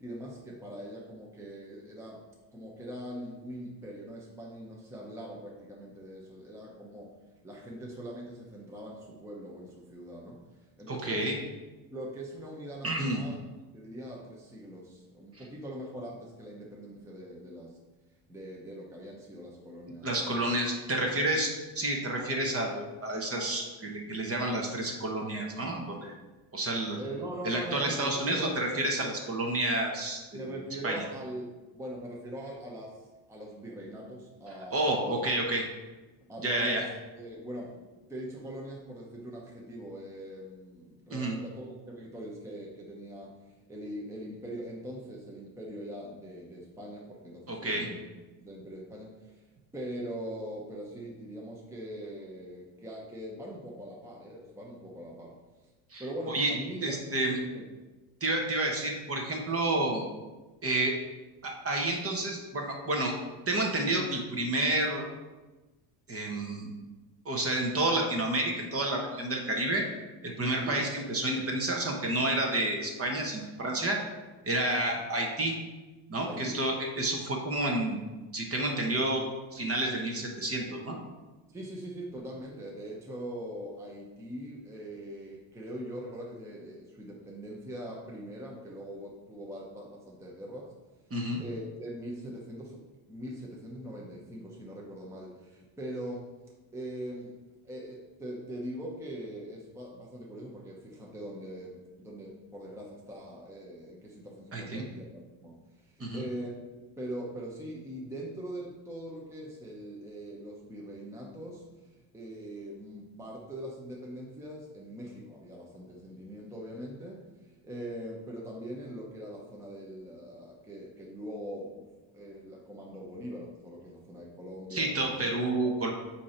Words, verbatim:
y demás, que para ella como que era, como que era un imperio, ¿no? España, y no se hablaba prácticamente de eso, era como la gente solamente se centraba en su pueblo o en su ciudad, ¿no? Entonces, okay. Lo que es una unidad nacional, yo diría tres siglos, un poquito a lo mejor antes que la independencia de, de, las, de, de lo que habían sido las colonias. Las colonias, ¿te refieres, sí, te refieres a, a esas que, que les llaman las trece colonias, ¿no? Donde, o sea, el, eh, no, no, el actual no, Estados Unidos, ¿o te refieres a las colonias de España? Al, bueno, me refiero a, a, las, a los virreinatos. A, oh, ok, ok. A, ya, ya, ya. Eh, bueno, te he dicho colonias por decirle un adjetivo. Eh, mm-hmm. De todos los territorios que, que tenía el, el imperio, entonces el imperio ya de, de España, porque no fue okay. del imperio de España. Pero, pero sí, diríamos que, que, que van un poco a la par, ¿eh? Van un poco a la par. Pero bueno, oye, mí, este, te iba, te iba a decir, por ejemplo, eh, ahí entonces, bueno, bueno, tengo entendido que el primer, eh, o sea, en toda Latinoamérica, en toda la región del Caribe, el primer país que empezó a independizarse, aunque no era de España, sino de Francia, era Haití, ¿no? Que esto, eso fue como en, si tengo entendido, finales de mil setecientos, ¿no? Sí, sí, sí, sí, totalmente. De hecho, Haití, eh, creo yo, recuerdo que de, de su independencia primera, aunque luego tuvo bastantes guerras, uh-huh. eh, en mil setecientos noventa y cinco, si no recuerdo mal. Pero eh, eh, te, te digo que es bastante curioso, porque fíjate dónde, dónde por desgracia está, eh, qué situación se encuentra. ¿No? Uh-huh. eh, pero, pero sí, y dentro de todo lo que es el, eh, los virreinatos, eh, parte de las independencias en México había bastante sentimiento, obviamente, eh, pero también en lo que era la zona del uh, que, que luego eh, la comandó Bolívar, todo lo que es la zona de Colombia. Sí, todo Perú, Col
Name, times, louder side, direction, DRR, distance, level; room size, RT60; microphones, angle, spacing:
voice 1, 0.0-2.3 2.5-7.1 7.4-10.4 10.8-11.3 11.9-13.4 13.7-17.8 18.3-20.4 27.0-28.6 30.3-35.2 36.2-36.9 37.1-43.3 43.7-48.0 48.4-49.4 49.7-55.4 56.0-57.7 70.6-70.9 74.7-75.0 76.2-76.6 81.5-90.7 91.4-92.8 93.1-96.3 96.7-97.4 97.6-111.6 112.1-117.3 117.6-121.9 122.1-125.1 125.4-125.8, equal, 5° right, -3 dB, 0.8 m, -42 dB
voice 2, 10.9-11.3 12.8-13.2 20.0-26.2 26.5-27.0 27.4-31.0 34.7-35.6 36.4-36.8 41.1-41.4 47.5-47.9 55.9-56.5 56.8-57.4 58.2-60.0 60.6-60.9 61.4-63.1 63.5-65.1 66.1-66.7 67.2-69.8 70.2-74.0 74.4-75.5 76.1-78.0 78.3-79.2 79.5-81.0 91.1-91.4 104.5-104.8 106.0-106.2 124.7-125.9, right 1 dB, 30° right, 1 dB, 1.1 m, -30 dB
8.2 x 2.9 x 4.4 m, 1.2 s
cardioid pair, 120°, 50 cm